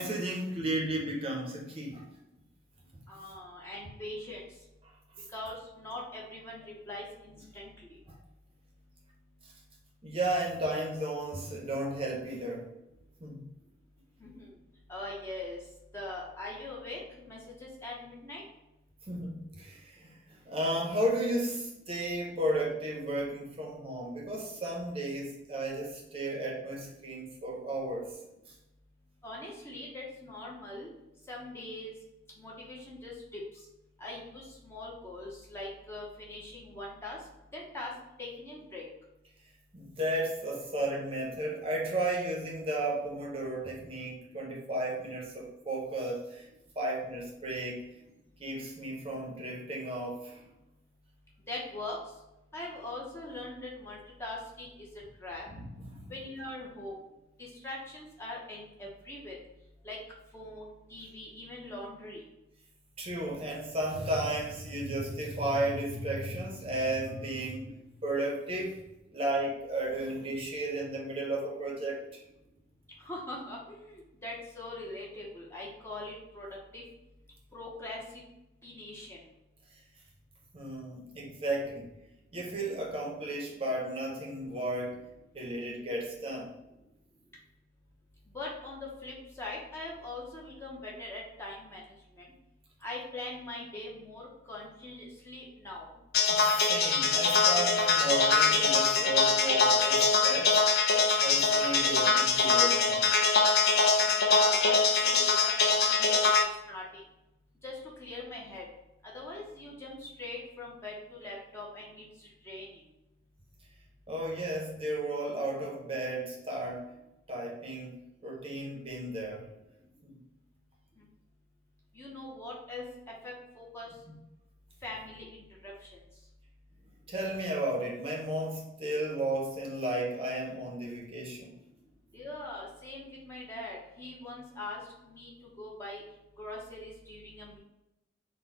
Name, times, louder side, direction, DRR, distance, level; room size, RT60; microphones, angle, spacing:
voice 1, 0.0-2.1 10.0-12.7 13.2-13.5 19.1-28.2 39.7-46.5 46.8-47.8 48.4-50.4 55.5-56.1 63.0-67.7 68.0-68.8 69.1-72.2 80.5-81.9 82.3-85.0 85.3-86.5 96.3-100.6 101.2-103.1 114.1-116.9 117.3-118.0 118.2-119.5 120.0-120.2 124.1-124.2 127.1-131.5, right 1 dB, 30° right, -2 dB, 0.7 m, -34 dB
voice 2, 3.1-4.5 5.3-6.6 6.9-8.0 14.2-14.5 14.9-15.6 15.9-18.4 29.2-30.9 31.3-31.9 32.4-33.4 34.0-37.2 37.5-37.9 38.2-38.8 51.5-52.0 52.5-54.7 55.2-55.4 56.1-57.0 57.6-59.4 59.8-60.0 60.3-62.2 73.0-76.5 76.7-76.8 77.5-78.0 78.6-79.2 88.3-91.8 92.2-92.3 92.8-95.9 104.2-106.1 106.4-107.0 107.6-108.6 109.1-110.9 111.2-112.0 112.4-112.7 121.9-122.8 123.2-123.9 124.8-125.9 132.1-135.3 135.6-136.0 136.4-137.6, left 2 dB, 15° left, -4 dB, 0.7 m, -42 dB
sound 1, 96.1-106.4, left 4 dB, 60° left, 0.5 m, -24 dB
4.0 x 2.2 x 4.1 m, 0.92 s
head